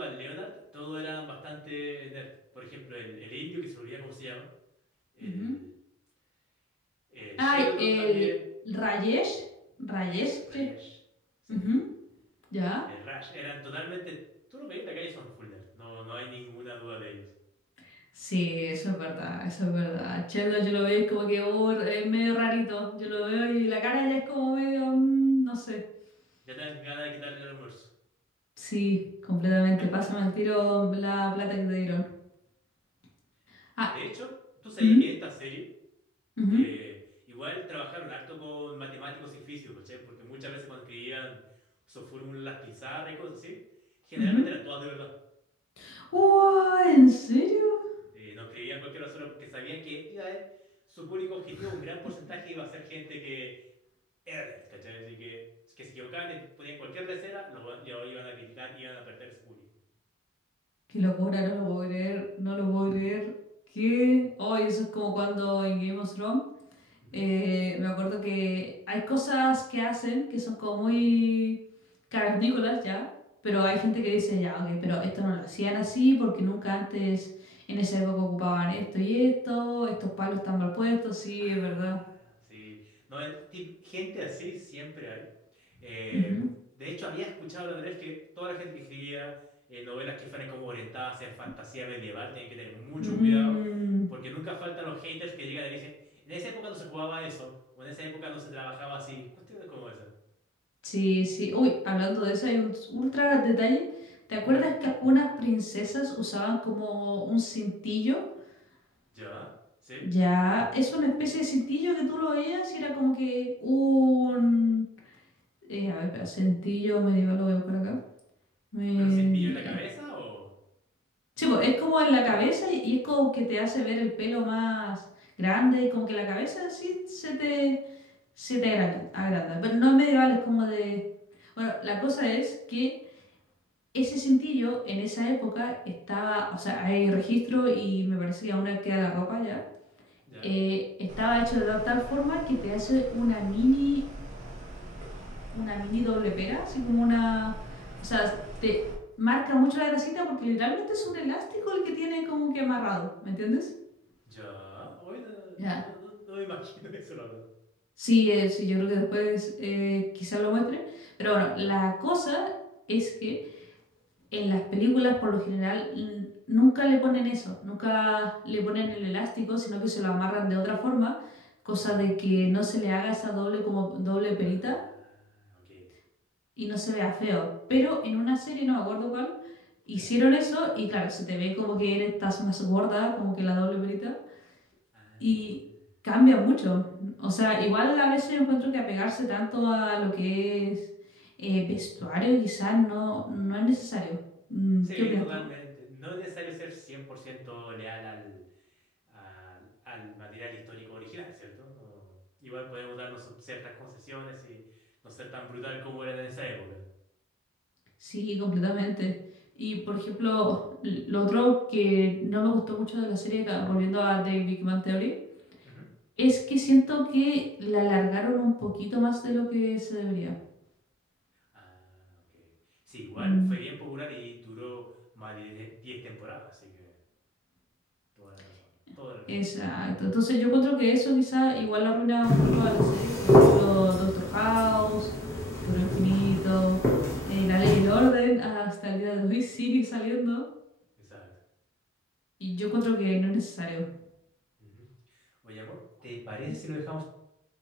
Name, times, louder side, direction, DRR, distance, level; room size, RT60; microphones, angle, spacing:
voice 1, 0.0-2.3 2.5-4.4 5.1-5.7 7.1-8.4 10.1-11.0 11.5-11.6 12.8-14.2 14.5-17.2 26.4-27.9 29.8-29.9 33.9-34.3 34.6-35.1 35.4-35.7 36.5-37.0 37.3-41.4 41.9-43.6 44.0-45.1 48.1-50.4 50.9-53.7 54.3-55.4 55.8-59.6 67.1-67.3 73.6-73.9 81.4-85.2 85.5-86.4 86.7-89.3 89.7-93.5 94.1-97.5 97.8-100.1 104.4-104.7 109.1-109.5 109.8-110.1 119.0-120.5 122.2-122.4 140.3-140.5 154.3-157.4 161.5-161.7 171.8-172.1 174.4-174.6 175.2-175.9 179.9-180.1 184.9-185.4 194.8-198.4 199.1-202.1 202.4-204.6 205.0-206.8 215.6-215.9 221.5-222.5 222.9-224.8 225.1-226.9 228.2-228.6 229.0-229.3 237.2-237.5 241.0-241.3 244.6-247.0, equal, 5° right, -8 dB, 1.2 m, -41 dB
voice 2, 5.2-5.6 7.4-8.3 8.7-9.4 9.8-10.7 11.5-11.8 12.5-12.8 18.2-25.8 28.6-32.1 33.8-33.9 34.8-35.0 36.4-36.7 44.2-44.5 45.8-47.8 60.9-63.3 63.7-66.4 67.1-71.6 72.1-73.1 73.4-82.0 86.1-86.5 93.0-94.1 100.8-108.2 110.0-114.9 115.7-118.0 118.7-119.6 121.4-125.0 125.4-127.8 128.4-131.0 131.6-132.9 133.9-139.6 140.4-144.0 145.5-147.5 148.0-148.3 148.6-148.8 149.2-153.7 155.6-155.8 158.0-162.5 162.9-163.6 164.3-174.8 176.6-179.3 179.9-184.1 185.2-185.6 186.0-190.8 191.4-194.2 194.5-195.4 208.0-209.1 209.6-215.1 216.2-220.3 223.2-223.6 229.3-235.1 235.6-236.8 237.2-240.5 242.4-243.9, left 1 dB, 70° left, 0 dB, 0.7 m, -26 dB
sound 1, 141.1-149.0, right 1 dB, 35° right, 0.6 m, -41 dB
sound 2, 232.2-238.1, left 1 dB, 15° left, 0.5 m, -25 dB
3.9 x 2.6 x 2.9 m, 0.80 s
head